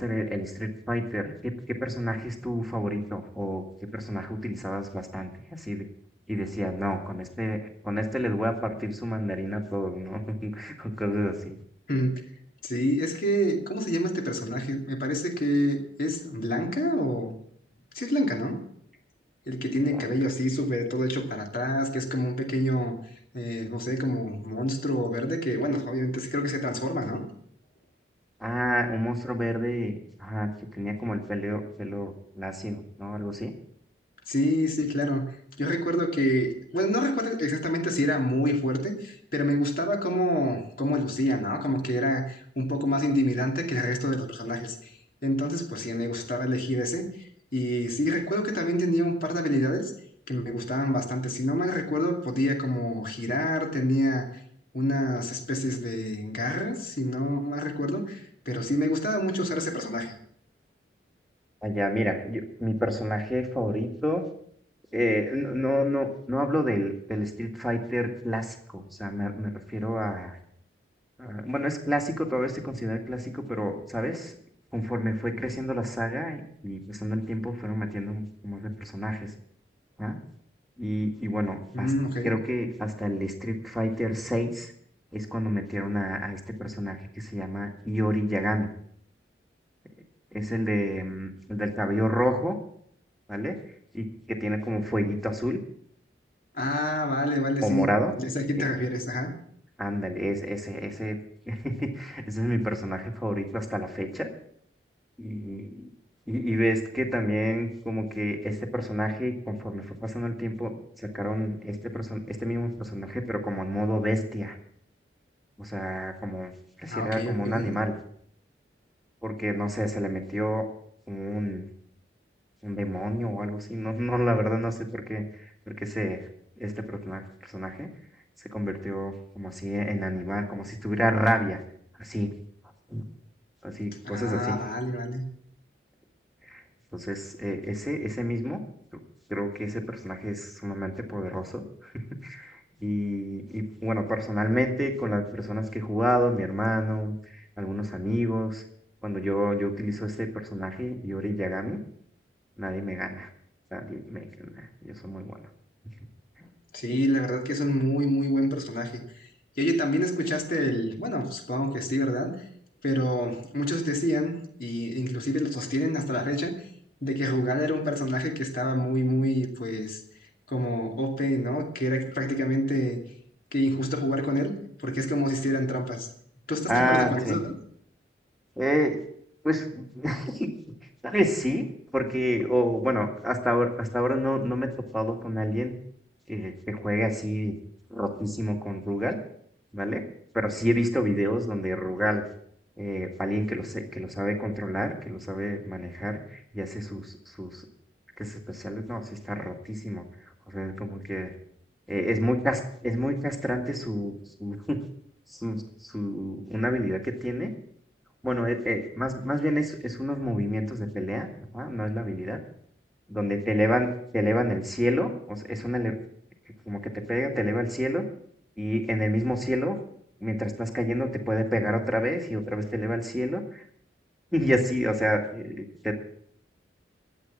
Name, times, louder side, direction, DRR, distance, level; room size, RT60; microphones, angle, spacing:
voice 1, 0.0-3.6 3.9-5.9 6.3-11.6 19.8-20.1 28.4-33.5 61.6-64.2 64.9-70.4 71.2-74.4 74.7-79.3 80.0-80.2 80.8-81.9 82.2-84.7 85.1-88.7 90.3-92.6 93.3-93.6 93.9-95.6 97.6-98.1 98.6-98.7 99.8-101.2 101.5-104.3 105.2-105.9 106.3-114.6 115.6-116.5 116.8-117.9 119.2-120.7 121.1-121.7 122.6-126.3 126.6-127.9 128.4-131.6 132.0-132.3 132.9-133.1 133.6-134.6 136.5-136.6 136.9-138.6 139.3-148.6 149.0-151.8 152.6-153.3 153.7-155.4 156.4-156.5 176.7-177.4 178.6-179.0 179.4-180.5 181.0-181.7 181.9-185.8 186.3-187.6 187.9-189.2 189.7-190.0 190.3-192.2 192.8-197.7 198.2-200.0 200.5-201.3 201.9-204.9 205.3-207.5 208.2-211.3 211.5-212.4 213.1-213.9 214.1-216.0 216.7-216.8 217.1-218.0 218.6-219.8 220.2-223.6 224.3-225.9, equal, ahead, 2 dB, 1.8 m, -29 dB
voice 2, 11.9-12.2 12.6-17.3 17.9-18.6 19.5-23.0 23.3-27.2 34.3-44.9 45.2-47.1 47.5-49.9 50.3-54.2 54.7-60.1 81.7-82.4 96.5-97.9 98.2-99.3 116.9-117.7 134.0-135.2 156.7-159.3 159.6-162.4 162.8-164.3 164.6-166.6 167.0-170.0 170.5-173.0 173.5-174.5 174.8-176.1 176.5-177.5, equal, 50° left, 2 dB, 2.5 m, -27 dB
13.0 x 8.8 x 7.3 m, 0.65 s
head